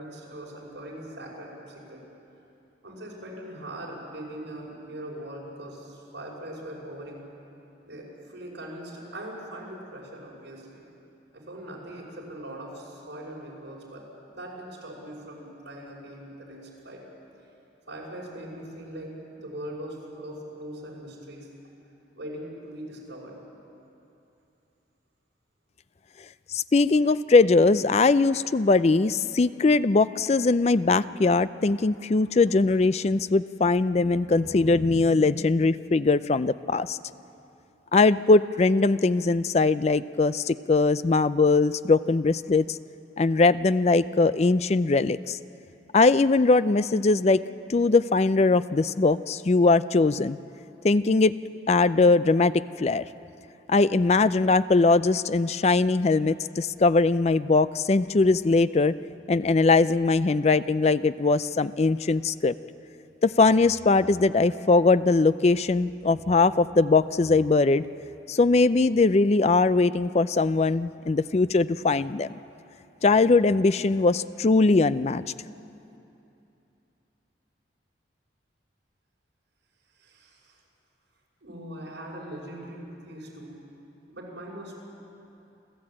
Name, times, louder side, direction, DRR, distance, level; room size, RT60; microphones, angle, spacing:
voice 1, 0.0-2.0 2.8-7.2 7.9-10.8 11.3-14.0 14.3-17.0 17.9-21.5 22.1-23.3 80.0-80.5 81.4-83.5 84.1-85.0, right 1 dB, 75° right, -3 dB, 5.6 m, -41 dB
voice 2, 26.5-37.0 37.9-42.8 43.2-45.4 45.9-47.4 47.7-50.4 50.8-51.3 51.7-53.0 53.7-58.9 59.3-62.5 63.2-67.8 68.3-72.4 73.0-75.2, left 3 dB, 35° left, 15 dB, 0.4 m, -21 dB
29.0 x 12.5 x 8.7 m, 2.9 s
head